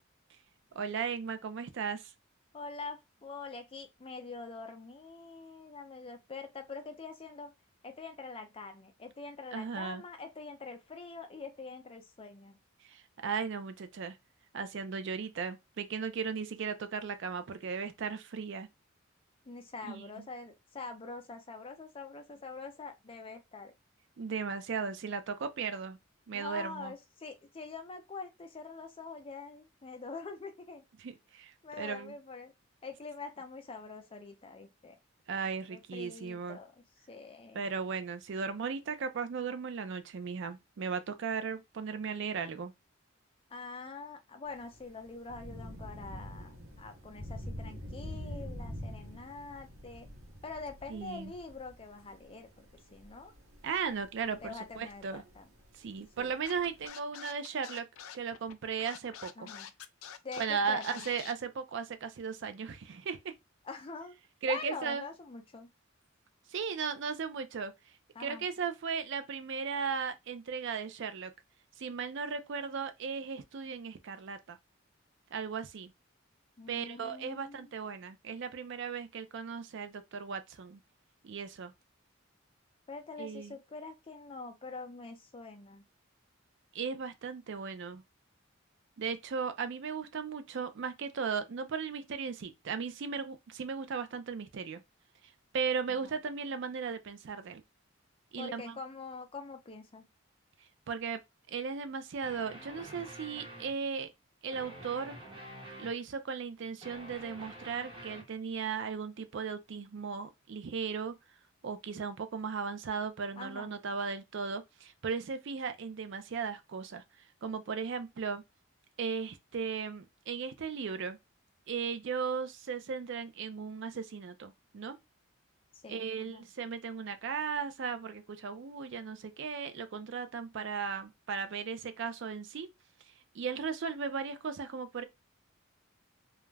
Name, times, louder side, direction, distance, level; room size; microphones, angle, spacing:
voice 1, 0.7-2.1 9.5-10.0 12.8-14.2 14.5-18.7 19.8-20.2 24.2-26.0 26.3-26.9 31.0-32.1 35.3-36.6 37.5-42.7 50.9-51.3 53.6-55.2 55.8-57.9 58.1-59.5 60.4-63.3 64.4-65.0 66.5-67.7 68.2-71.3 71.8-74.6 75.3-75.9 76.7-80.8 81.2-81.7 83.2-83.5 86.7-88.0 89.0-94.8 95.5-97.6 98.3-98.8 100.9-101.2 101.5-104.1 104.4-105.2 105.8-111.2 111.6-117.0 117.4-118.4 119.0-121.2 121.7-125.0 125.9-132.7 133.3-135.0, right 5 dB, 60° right, 0.4 m, -36 dB
voice 2, 2.5-7.5 7.8-12.6 19.5-23.7 26.3-30.8 31.6-32.5 32.8-35.0 35.7-36.7 37.1-37.7 43.5-50.1 50.4-53.3 54.4-55.5 56.2-56.3 59.4-59.7 60.2-61.1 63.6-64.1 64.5-65.7 68.2-68.5 76.6-77.7 82.9-85.8 95.9-96.1 98.4-100.1 113.4-113.7 125.8-126.5, left 4 dB, 25° left, 0.5 m, -45 dB
Thunder / Rain, 44.5-56.9, equal, 80° right, 0.8 m, -46 dB
Scratching (performance technique), 56.4-61.3, left 9 dB, 85° left, 0.4 m, -47 dB
sound 1, 102.2-103.8 104.5-106.0 106.6-108.4, right 1 dB, 25° right, 0.9 m, -48 dB
2.4 x 2.1 x 3.1 m
head